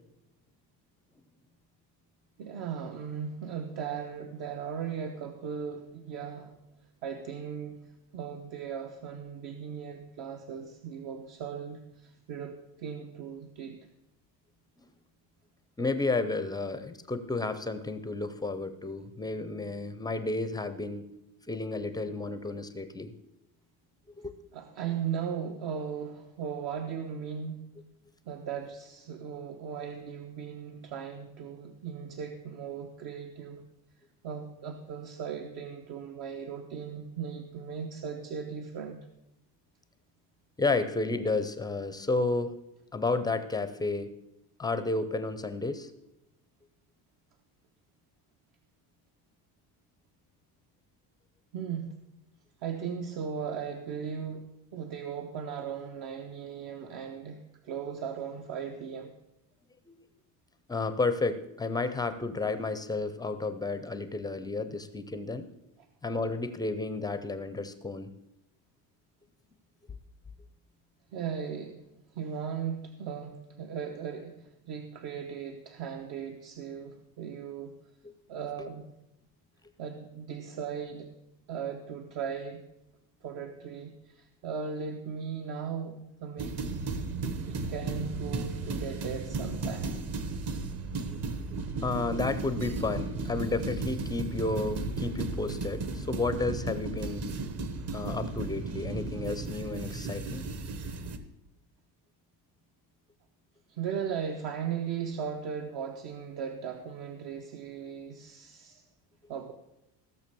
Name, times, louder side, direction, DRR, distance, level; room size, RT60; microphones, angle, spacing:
voice 1, 2.4-6.6 7.0-7.8 8.1-13.8 24.5-27.6 28.2-33.6 34.2-39.0 51.5-51.9 52.6-54.5 54.7-59.1 71.1-71.8 72.1-77.7 78.3-78.8 79.8-81.1 81.5-82.6 83.2-89.9 103.7-108.8 109.3-109.5, right 7 dB, 60° right, 4 dB, 1.2 m, -37 dB
voice 2, 15.8-21.1 21.5-23.1 24.2-24.3 40.6-42.5 42.9-44.1 44.6-45.9 60.7-65.5 66.0-68.1 78.6-78.7 91.1-91.2 91.8-97.3 97.9-100.5, left 3 dB, 10° left, 11 dB, 0.5 m, -32 dB
sound 1, 86.4-101.2, right 3 dB, 35° right, 1.0 m, -35 dB
16.0 x 6.6 x 6.8 m, 0.89 s
cardioid pair, 165°, 42 cm